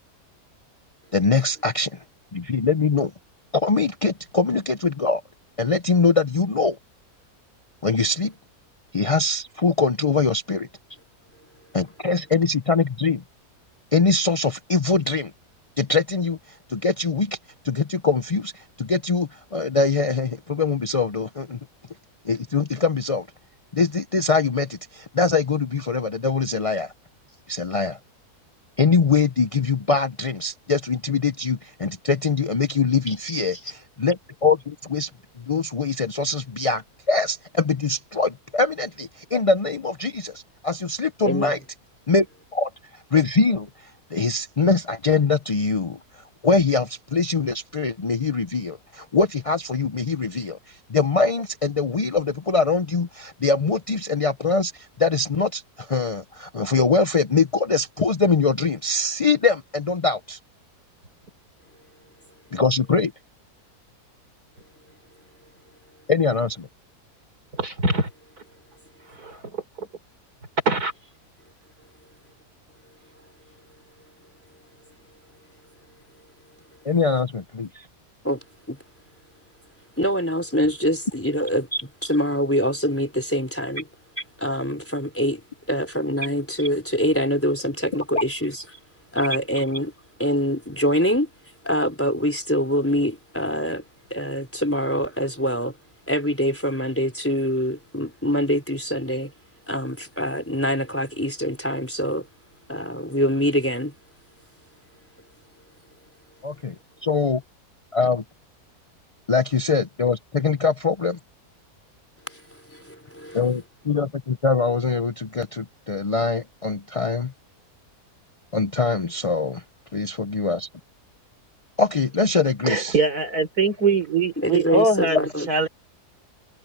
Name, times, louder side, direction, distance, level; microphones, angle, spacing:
voice 1, 1.1-2.0 2.3-3.1 3.5-5.2 5.6-6.8 7.8-8.3 8.9-10.7 11.7-13.2 13.9-15.3 15.8-16.4 16.7-17.4 17.6-21.6 22.2-23.3 23.7-26.9 27.5-28.0 28.8-35.1 35.4-41.6 42.1-42.3 42.5-42.7 43.1-46.0 46.4-60.4 62.5-63.1 66.1-66.7 76.8-77.9 106.4-106.8 107.0-107.4 107.9-108.2 109.3-111.2 113.3-117.3 118.5-119.6 119.9-120.7 121.8-122.9, left 4 dB, 65° left, 0.3 m, -23 dB
voice 2, 67.5-68.1 69.2-69.4 69.8-69.9 70.7-70.9 122.6-125.2 125.5-125.7, right 3 dB, 70° right, 4.6 m, -22 dB
voice 3, 80.0-81.7 82.0-83.8 84.4-85.4 85.7-88.6 89.1-89.9 90.2-91.3 91.6-93.8 94.1-95.7 96.1-99.3 99.7-102.3 102.7-103.9 112.7-113.4 124.4-125.5, equal, 10° left, 3.9 m, -24 dB
omnidirectional pair, 1.7 m